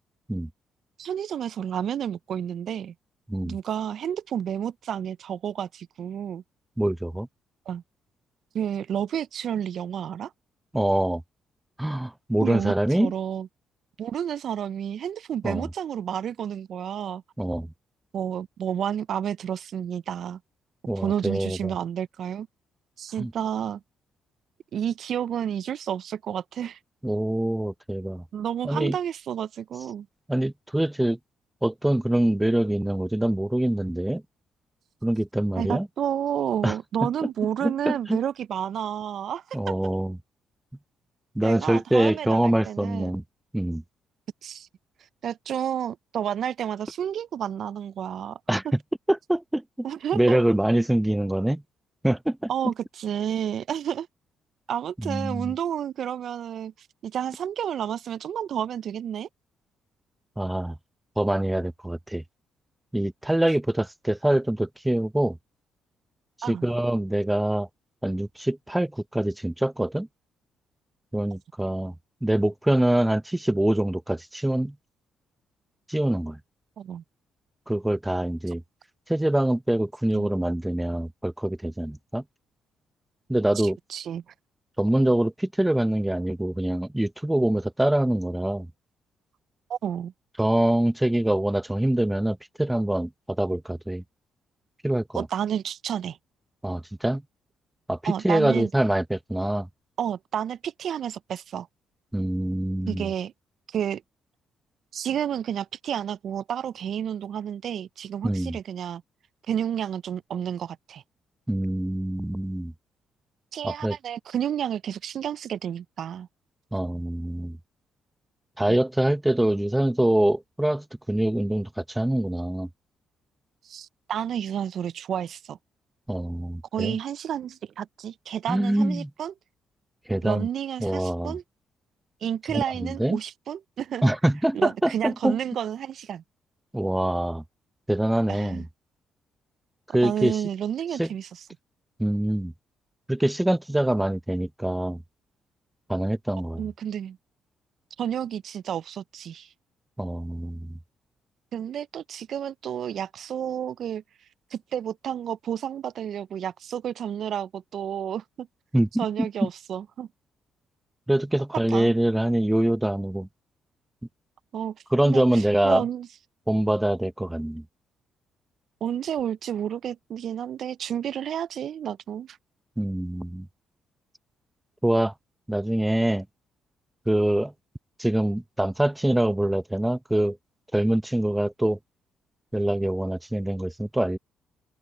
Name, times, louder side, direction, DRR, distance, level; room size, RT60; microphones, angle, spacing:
voice 1, 1.0-2.9 3.4-6.4 7.7-7.8 8.5-10.3 12.4-13.5 14.0-17.2 18.1-20.4 21.0-22.5 23.0-23.8 24.7-26.8 28.3-30.1 35.5-39.7 41.4-43.1 44.4-44.7 45.2-48.4 49.8-50.4 52.5-54.1 54.7-56.7 57.0-59.3 66.4-66.7 76.8-77.0 80.1-80.3 83.6-84.2 89.7-90.1 95.1-96.2 98.0-98.7 100.0-101.7 102.9-103.3 103.7-104.0 104.9-109.0 109.5-111.0 113.5-116.3 123.6-125.6 126.7-129.3 130.2-131.4 132.2-134.0 134.5-136.2 138.3-138.7 140.0-141.3 146.6-147.2 148.0-149.5 151.5-154.0 154.5-158.5 159.0-160.1 161.7-161.9 164.5-164.8 165.0-166.1 168.8-172.4, right 9 dB, 65° right, 0.4 m, -30 dB
voice 2, 6.8-7.3 10.7-11.2 11.8-13.1 15.4-15.7 17.4-17.7 20.9-21.7 23.2-23.3 27.0-28.2 28.6-29.0 30.3-31.2 31.6-34.2 35.0-35.9 36.6-36.7 37.0-37.1 37.6-38.2 39.5-40.2 41.4-43.2 43.5-43.8 48.5-48.8 49.1-49.9 50.1-51.6 52.0-52.7 55.0-55.5 60.4-60.8 61.2-62.2 62.9-65.4 66.5-67.7 68.0-70.1 71.1-71.9 72.2-74.7 75.9-76.4 77.7-78.6 79.1-82.2 83.3-83.8 84.8-88.7 90.4-93.1 93.4-94.0 94.8-95.3 96.6-97.2 97.9-99.7 102.1-103.1 108.2-108.6 111.5-112.7 113.6-114.0 116.7-117.6 118.6-122.7 126.1-127.0 128.5-129.1 130.1-130.5 130.8-131.4 132.5-133.2 134.0-135.4 136.7-137.4 137.9-138.6 139.9-140.3 141.0-141.1 142.0-142.5 143.1-145.0 145.9-146.7 150.0-150.7 158.7-159.0 159.4-159.5 161.1-163.3 164.9-165.8 166.5-167.6 172.8-173.5 174.8-175.1 175.5-176.2 177.1-177.5 178.0-180.4 180.7-181.8 182.5-184.2, right 1 dB, 10° right, 0.7 m, -24 dB
open air
supercardioid pair, 65°, 0 cm